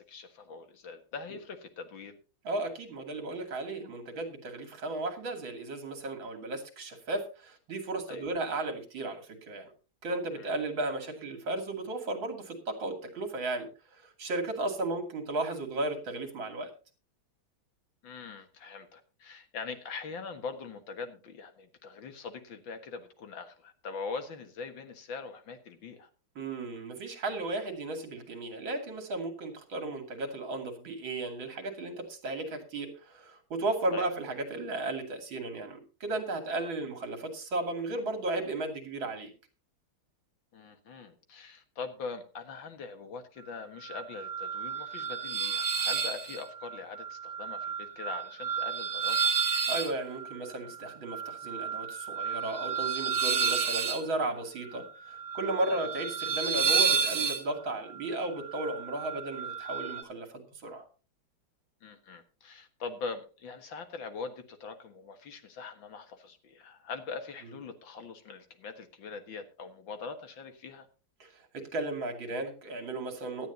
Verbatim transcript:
استكشاف معجزات، ده هيفرق في التدوير؟ آه أكيد، ما هو ده اللي باقول لك عليه، المنتجات بتغليف خامة واحدة زي الإزاز مثلًا أو البلاستيك الشفاف، دي فرص أيوه. تدويرها أعلى بكتير على فكرة يعني، كده أنت إمم. بتقلل بقى مشاكل الفرز وبتوفّر برضه في الطاقة والتكلفة يعني، الشركات أصلًا ممكن تلاحظ وتغيّر التغليف مع الوقت. إمم، فهمتك. يعني أحيانًا برضه المنتجات ب يعني بتغليف صديق للبيئة كده بتكون أغلى، طب أوازن إزاي بين السعر وحماية البيئة؟ إمم، ما فيش حل واحد يناسب الجميع، لكن مثلًا ممكن تختار المنتجات الأنضف بيئيًا للحاجات اللي أنت بتستهلكها كتير، وتوفّر بقى أيوه. في الحاجات اللي أقل تأثيرًا يعني، كده أنت هتقلل المخلفات الصعبة من غير برضه عبء مادي كبير عليك. اهم. طب أنا عندي عبوات كده مش قابلة للتدوير وما فيش بديل ليها، هل بقى في أفكار لإعادة استخدامها في البيت كده علشان تقلل ضررها؟ أيوه، يعني ممكن مثلًا نستخدمها في تخزين الأدوات الصغيرة أو تنظيم الدرج مثلًا أو زرعة بسيطة، كل مرة أيوه. تعيد استخدام العبوة بتقلل الضغط على البيئة وبتطول عمرها بدل ما تتحول لمخلفات بسرعة. اهم. طب يعني ساعات العبوات دي بتتراكم وما فيش مساحة إن أنا أحتفظ بيها، هل بقى في حلول إمم. للتخلص من الكميات الكبيرة ديّة أو مبادرات أشارك فيها؟ اتكلم مع جيرانك، اعملوا مثلًا نقطة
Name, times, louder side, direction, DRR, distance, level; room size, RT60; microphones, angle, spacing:
voice 1, 0.0-2.1 8.1-8.2 10.3-10.5 18.0-26.1 33.9-34.1 40.5-49.3 55.7-55.9 61.8-70.9, left 5 dB, 70° left, 7 dB, 2.3 m, -42 dB
voice 2, 2.4-9.7 10.0-16.7 26.3-39.3 49.7-60.8 71.2-71.3 71.5-73.5, right 2 dB, 70° right, 5 dB, 3.4 m, -35 dB
sound 1, 43.9-60.0, right 6 dB, 55° right, 1.6 m, -32 dB
17.5 x 12.5 x 2.8 m, 0.34 s
omnidirectional pair, 2.2 m